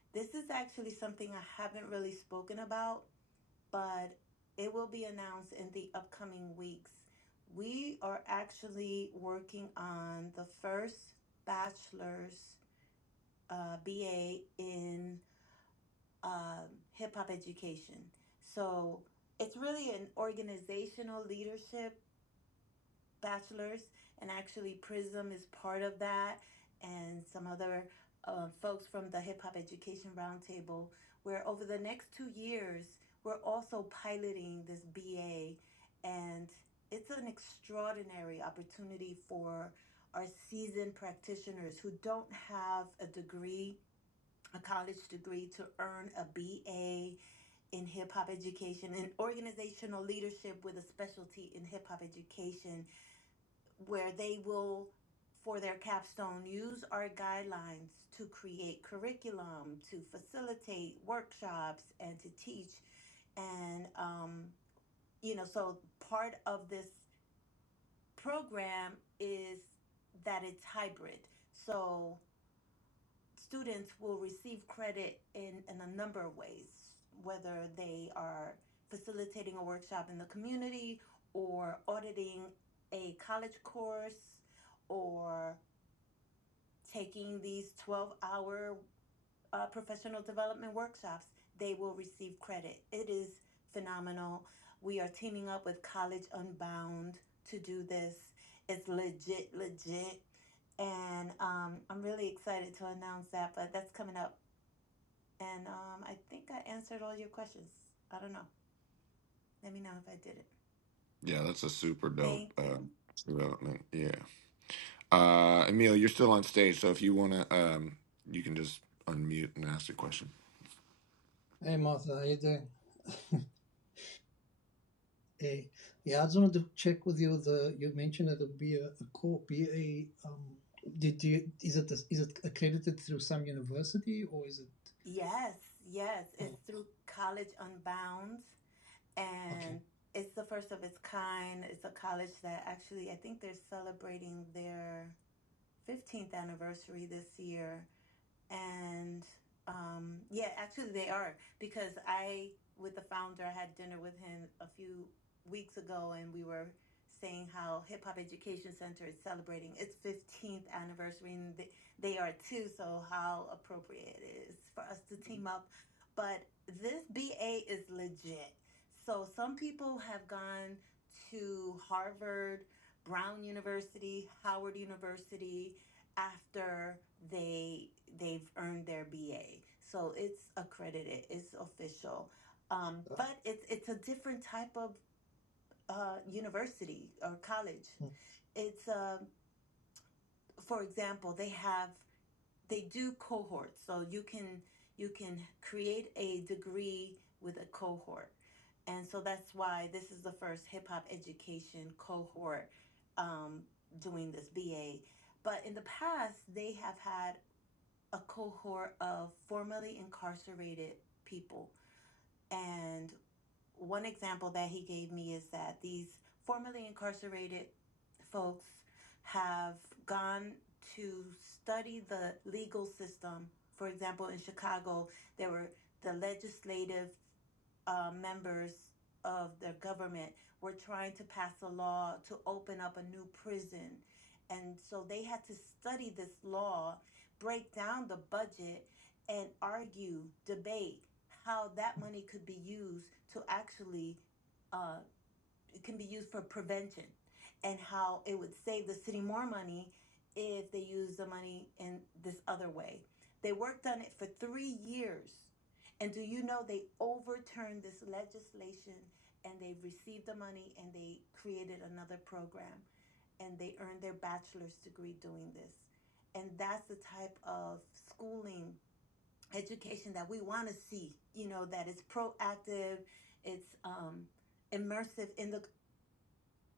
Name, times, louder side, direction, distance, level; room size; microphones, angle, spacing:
voice 1, 0.0-3.0 3.7-4.1 4.6-6.8 7.1-11.1 11.5-12.6 13.5-15.2 15.5-15.6 16.2-18.1 18.4-19.0 19.4-21.9 23.2-33.0 33.2-36.6 36.9-43.8 44.5-53.2 53.8-54.9 55.4-61.7 62.0-64.5 65.2-66.8 68.2-69.6 70.1-72.2 73.4-78.6 78.9-82.5 82.9-85.6 86.9-88.8 89.5-91.2 91.5-93.3 93.7-104.3 105.4-107.7 108.1-108.5 109.6-110.4 112.2-112.9 135.0-138.5 138.8-139.8 140.1-145.1 145.9-147.8 148.5-149.4 149.7-152.5 152.8-154.5 154.8-155.1 155.5-156.7 157.2-165.8 166.2-166.4 166.7-170.8 171.1-185.0 185.9-189.3 190.6-191.9 192.7-194.6 195.0-197.1 197.4-202.9 203.2-203.6 203.9-207.4 208.3-210.9 211.3-212.1 212.5-213.2 213.8-216.2 216.5-217.7 218.2-220.6 220.8-223.5 223.8-227.1 227.9-228.9 229.2-241.0 241.3-244.1 244.7-245.1 245.7-250.1 250.4-253.0 253.4-255.4 255.8-259.1 259.4-262.8 263.4-265.7 266.3-267.8 268.2-268.8 269.5-274.3 274.7-275.7, left 1 dB, 15° left, 2.3 m, -44 dB
voice 2, 111.2-112.9 113.3-114.3 114.7-118.0 118.3-118.8 119.1-120.3, right 7 dB, 75° right, 0.4 m, -31 dB
voice 3, 121.6-122.7 123.0-123.4 124.0-124.2 125.4-130.6 130.8-134.7 136.4-136.5 188.0-188.1, left 1 dB, 35° left, 0.8 m, -35 dB
6.8 x 5.6 x 6.1 m
head